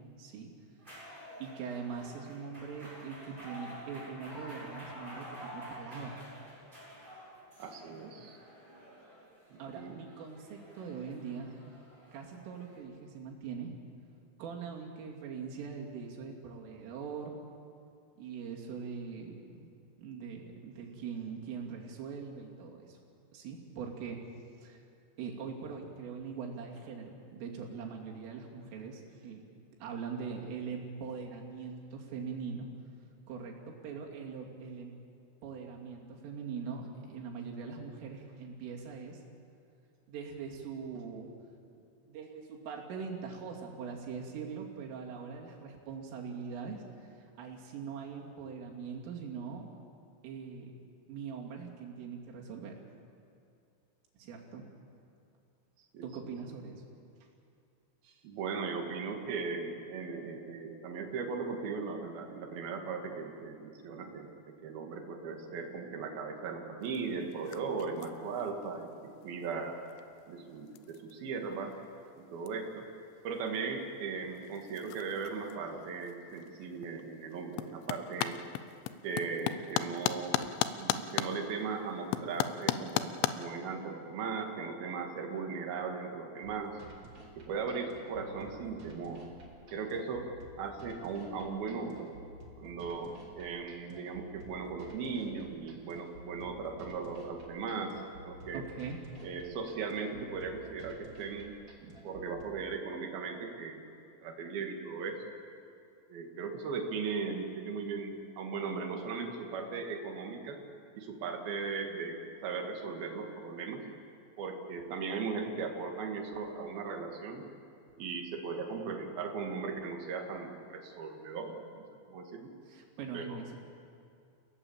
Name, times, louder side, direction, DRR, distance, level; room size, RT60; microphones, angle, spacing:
voice 1, 0.2-0.5 1.1-6.2 7.9-8.0 9.6-11.5 12.1-13.7 14.4-17.4 18.2-19.7 20.0-23.0 23.3-24.2 24.6-24.8 25.2-29.4 29.8-32.7 33.3-34.9 35.4-39.2 40.1-41.3 42.1-46.8 47.4-49.7 50.2-50.7 51.1-52.8 54.2-54.7 56.0-56.8 58.0-58.2 98.5-99.0 122.7-123.6, right 6 dB, 80° right, -1 dB, 5.2 m, -42 dB
sound 1, 0.8-12.8, equal, 10° right, 7.9 m, -49 dB
voice 2, 7.6-8.4 9.5-10.0 55.9-56.0 58.2-69.8 70.3-71.7 72.2-72.9 73.2-78.4 79.0-80.4 80.8-86.8 87.4-89.2 89.7-90.3 90.6-92.2 92.6-98.6 99.2-101.5 101.8-103.8 104.2-105.2 106.1-110.6 110.9-113.8 114.4-117.5 118.0-121.8 122.1-122.5 123.1-123.4, right 5 dB, 55° right, 2 dB, 3.5 m, -38 dB
sound 2, 66.8-83.3, left 12 dB, 80° left, 3.0 m, -39 dB
sound 3, 86.4-102.4, right 1 dB, 30° right, 2.7 m, -52 dB
29.5 x 18.0 x 7.3 m, 2.5 s
omnidirectional pair, 5.7 m